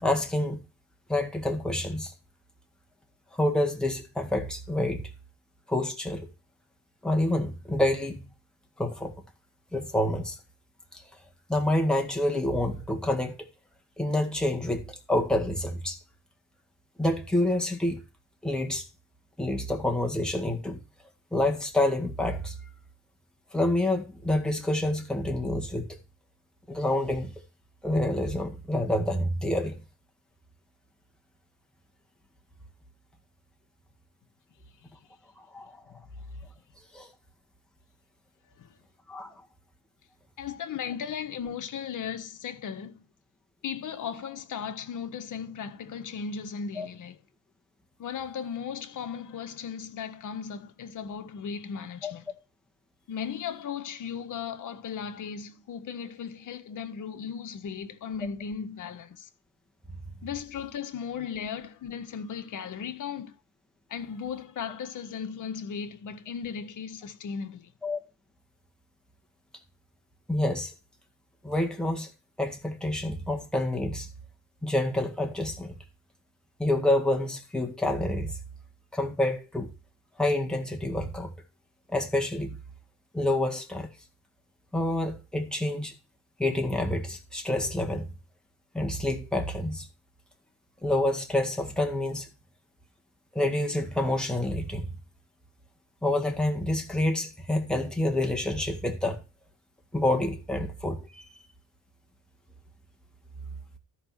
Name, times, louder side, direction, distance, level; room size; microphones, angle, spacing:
voice 1, 0.0-0.6 1.1-2.1 3.3-5.0 5.7-6.3 7.0-8.3 8.8-9.1 9.7-10.4 10.9-11.0 11.5-13.4 14.0-16.0 17.0-18.0 18.4-18.9 19.4-20.8 21.3-22.5 23.5-25.9 26.7-27.3 27.8-29.8 35.5-35.8 36.9-37.1 39.1-39.3 46.8-46.9 52.0-52.1 67.8-68.0 70.3-70.7 71.4-72.1 72.4-74.1 74.6-75.7 76.6-78.4 78.9-79.7 80.2-81.3 81.9-82.6 83.1-83.9 84.7-85.9 86.4-88.1 88.7-89.9 90.8-92.3 93.3-94.9 96.0-99.2 99.9-101.3, left 1 dB, ahead, 1.8 m, -27 dB
voice 2, 40.4-43.1 43.6-47.2 48.0-52.2 53.1-59.3 60.2-63.3 63.9-67.7, left 7 dB, 55° left, 1.5 m, -36 dB
13.5 x 5.1 x 6.0 m
cardioid pair, 140°, 37 cm